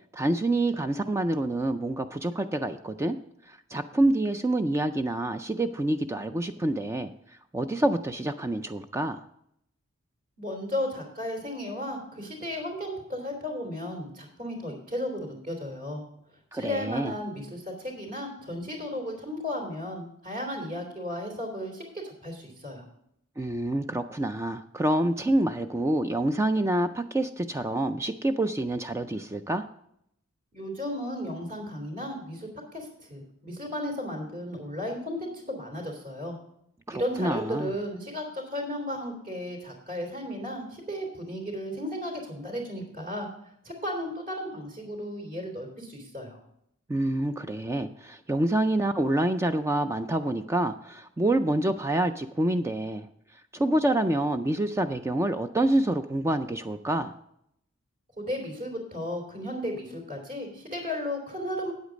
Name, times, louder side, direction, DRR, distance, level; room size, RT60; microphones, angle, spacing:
voice 1, 0.1-3.2 3.5-7.1 7.5-9.2 16.5-17.1 23.4-29.6 36.9-37.7 46.9-53.1 53.5-57.1, right 1 dB, 15° right, 9 dB, 0.3 m, -27 dB
voice 2, 10.4-16.0 16.5-22.8 30.5-36.4 36.9-43.3 43.6-46.4 58.2-61.7, left 1 dB, 40° right, 1 dB, 3.1 m, -34 dB
9.0 x 8.2 x 5.1 m, 0.74 s
head